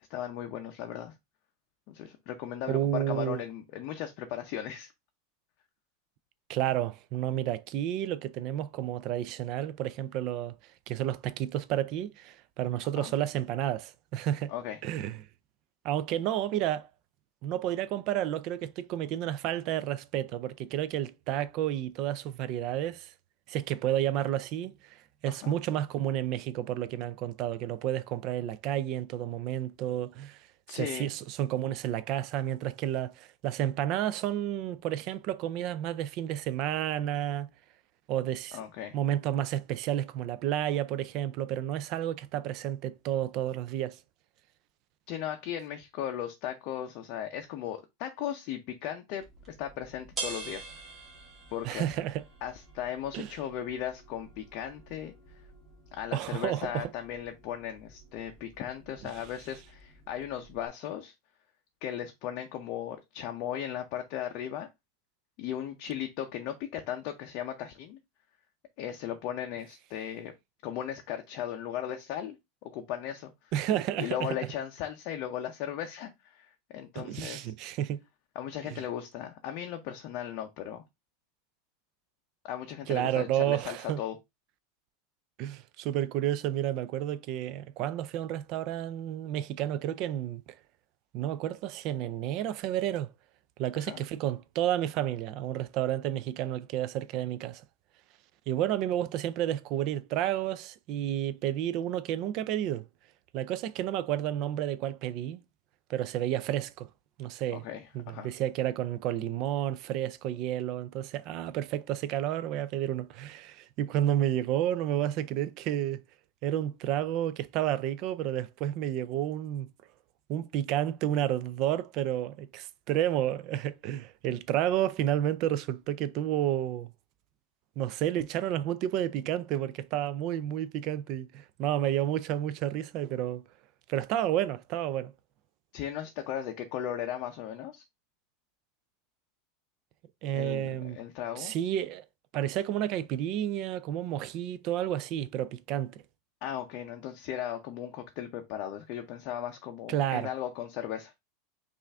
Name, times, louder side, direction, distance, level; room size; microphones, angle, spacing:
voice 1, 0.1-1.1 1.9-4.9 13.0-13.1 14.5-14.8 25.3-25.6 30.7-31.1 38.5-39.0 45.1-49.2 49.6-50.7 51.5-51.9 52.4-55.1 56.0-61.1 61.8-64.7 65.4-68.0 68.8-70.3 70.6-72.4 72.7-73.3 74.0-77.5 78.3-80.8 82.4-84.2 93.7-94.0 107.5-108.3 135.7-137.8 140.3-141.5 146.4-151.1, left 10 dB, 40° left, 0.5 m, -37 dB
voice 2, 2.7-3.4 6.5-10.6 10.9-14.5 14.8-15.3 15.8-16.9 17.4-23.1 23.5-30.4 30.7-37.5 38.1-38.6 38.9-44.0 51.6-52.2 53.1-53.3 56.1-56.9 73.5-74.3 76.9-78.0 78.6-78.8 82.9-84.0 85.4-90.4 91.1-93.1 93.6-97.6 98.5-102.9 103.3-105.4 105.9-106.9 107.2-107.6 107.9-116.0 116.4-119.7 120.3-126.9 127.8-133.4 133.9-135.1 140.2-141.0 141.4-142.0 142.3-145.9 149.9-150.3, right 12 dB, 40° right, 0.3 m, -31 dB
sound 1, 49.2-60.7, right 3 dB, 15° right, 1.3 m, -47 dB
5.5 x 2.5 x 3.4 m
supercardioid pair, 170°, 0 cm